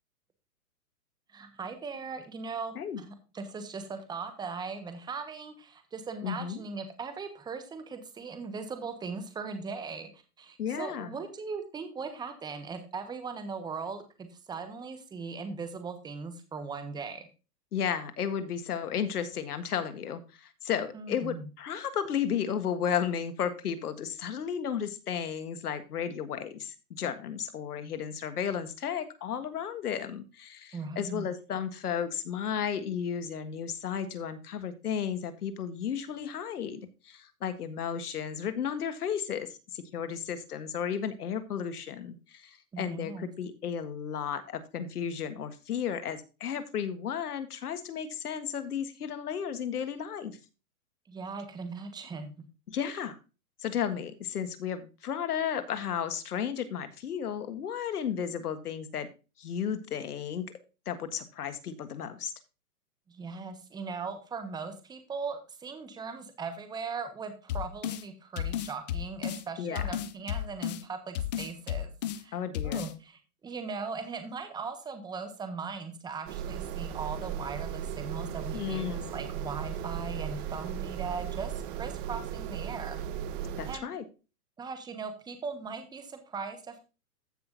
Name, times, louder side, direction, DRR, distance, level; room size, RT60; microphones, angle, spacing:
voice 1, 1.3-17.3 20.9-21.5 30.7-31.3 42.7-43.3 51.1-52.3 63.1-72.4 72.6-83.0 83.7-83.9 84.6-86.8, right 4 dB, 10° right, 8 dB, 1.2 m, -39 dB
voice 2, 6.2-6.6 10.6-11.2 17.7-50.3 52.7-53.2 53.6-59.1 59.4-60.5 60.8-62.3 69.6-69.9 72.3-72.9 78.5-79.2 83.6-84.0, left 8 dB, 80° left, 10 dB, 1.7 m, -33 dB
sound 1, 67.5-68.0 68.4-69.4 69.8-70.8 71.2-72.2 72.5-72.9, left 11 dB, 30° left, 0.5 m, -33 dB
sound 2, 76.3-83.8, right 9 dB, 35° right, 1.0 m, -36 dB
15.0 x 6.0 x 2.6 m, 0.31 s
hypercardioid pair, 145°, 45 cm